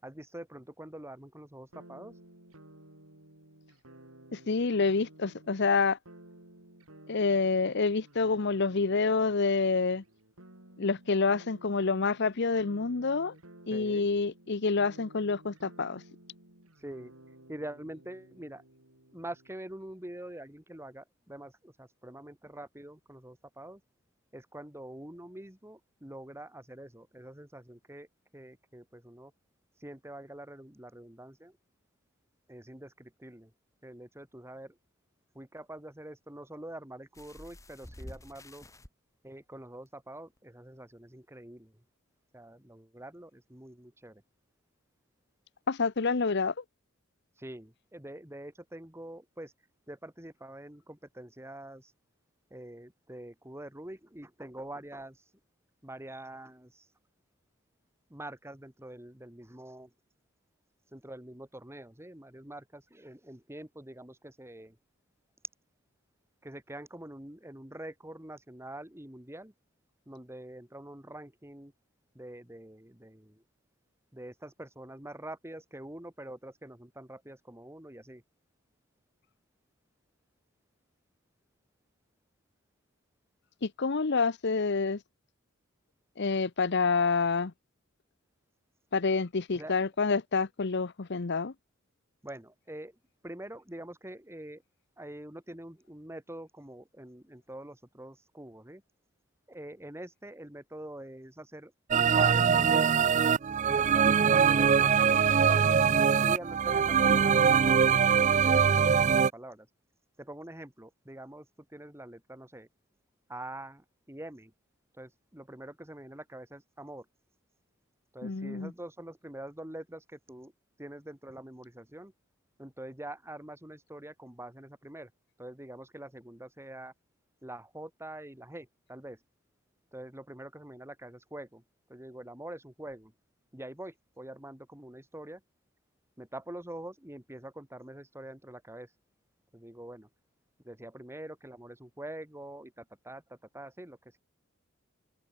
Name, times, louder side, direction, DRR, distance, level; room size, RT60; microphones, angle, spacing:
voice 1, 0.0-2.2 13.7-14.1 16.8-17.1 17.5-18.6 19.1-23.8 24.3-28.1 28.3-29.3 29.8-31.6 32.5-33.5 33.8-34.8 35.3-38.6 39.2-41.8 42.3-44.2 47.4-49.5 49.9-51.9 52.5-55.2 55.8-56.9 58.1-59.9 60.9-64.8 66.4-69.5 70.1-71.7 72.1-73.4 74.1-78.2 89.5-89.7 92.2-93.0 93.2-94.6 95.0-98.8 99.5-101.7 102.1-103.1 103.6-105.7 106.2-109.7 110.2-112.7 113.3-114.5 114.9-117.1 118.1-120.5 120.8-122.1 122.6-125.1 125.4-126.9 127.4-129.2 129.9-131.6 131.9-133.1 133.5-135.4 136.2-138.9 139.5-140.1 140.6-144.2, right 1 dB, 10° right, 2.4 m, -45 dB
sound 1, 1.7-19.5, right 1 dB, 90° right, 7.4 m, -55 dB
voice 2, 4.3-6.0 7.1-10.0 10.8-13.3 13.7-16.0 45.7-46.6 83.6-85.0 86.2-87.5 88.9-91.5 118.2-118.7, left 4 dB, 55° left, 0.8 m, -28 dB
sound 2, 37.1-38.9 39.9-40.0 40.4-40.5, left 1 dB, 15° left, 1.5 m, -48 dB
Dreamy. Wave, 101.9-109.3, right 7 dB, 35° right, 0.4 m, -23 dB
open air
head